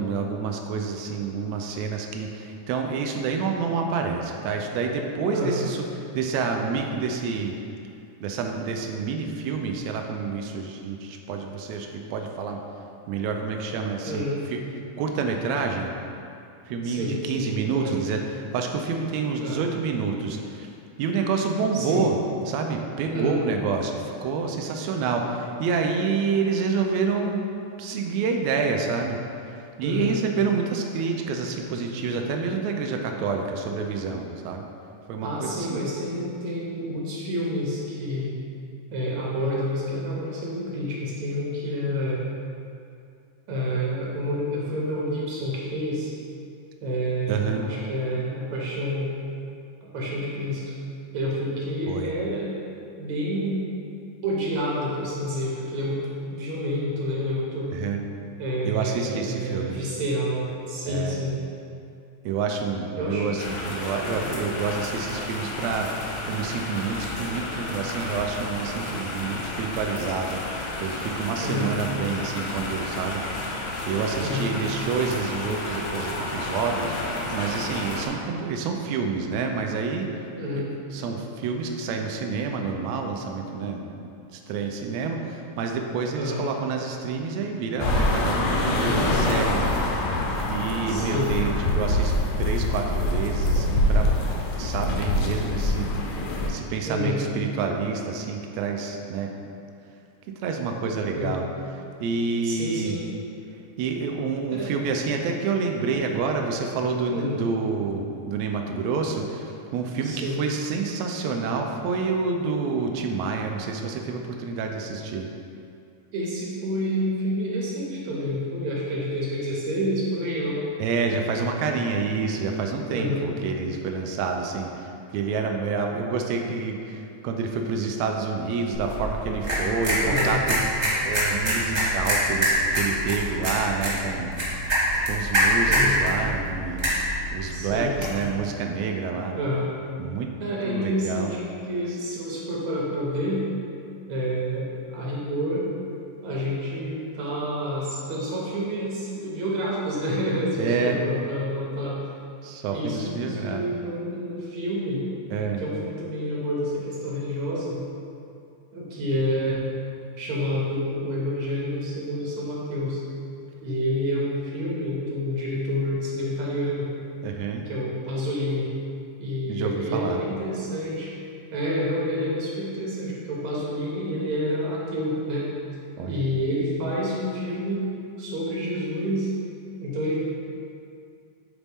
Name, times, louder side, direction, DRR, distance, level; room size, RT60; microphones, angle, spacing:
voice 1, 0.0-7.6 8.2-12.6 13.1-14.6 15.0-15.9 16.7-20.7 21.0-22.1 22.5-27.4 27.8-29.2 29.8-34.7 35.1-35.8 47.3-47.7 51.9-52.1 57.7-58.0 58.7-59.8 60.9-61.2 62.2-73.2 73.9-80.1 80.5-90.2 90.5-94.1 94.6-95.9 96.5-99.3 100.4-101.4 102.0-103.0 103.8-115.3 120.8-130.6 131.0-134.3 135.0-136.8 137.3-139.4 140.0-140.3 140.6-141.3 150.6-151.0 152.4-153.6 155.3-155.6 167.2-167.7 169.5-170.2 176.0-176.2, right 5 dB, 85° right, 3 dB, 1.5 m, -28 dB
voice 2, 5.3-5.7 14.0-14.4 16.8-18.0 19.4-19.6 21.7-22.0 23.1-23.4 29.8-30.2 35.2-38.4 38.9-42.2 43.5-46.1 46.8-49.2 49.9-50.7 51.1-52.6 53.0-53.6 54.2-57.7 58.4-61.4 63.0-63.3 64.1-64.2 71.4-71.7 74.2-74.5 80.4-80.7 86.1-86.5 90.9-91.3 96.8-97.3 101.1-101.4 102.4-103.0 104.5-104.7 107.1-107.4 110.0-110.4 116.1-120.7 122.9-123.3 130.0-130.5 135.7-136.0 137.5-138.0 139.3-139.8 140.4-141.4 141.7-143.5 144.1-145.7 146.2-152.0 152.7-155.1 155.6-157.8 158.7-159.6 160.2-163.0 163.6-166.9 167.7-168.7 169.2-171.1 171.5-175.5 176.1-177.9 178.2-179.3 179.8-180.3, equal, 70° right, -4 dB, 2.0 m, -28 dB
sound 1, 63.4-78.1, left 2 dB, 75° left, 1.3 m, -32 dB
sound 2, 87.8-96.5, left 1 dB, 90° left, 2.2 m, -24 dB
sound 3, 128.7-138.2, equal, 50° right, 0.8 m, -25 dB
7.3 x 4.0 x 3.5 m, 2.5 s
omnidirectional pair, 3.6 m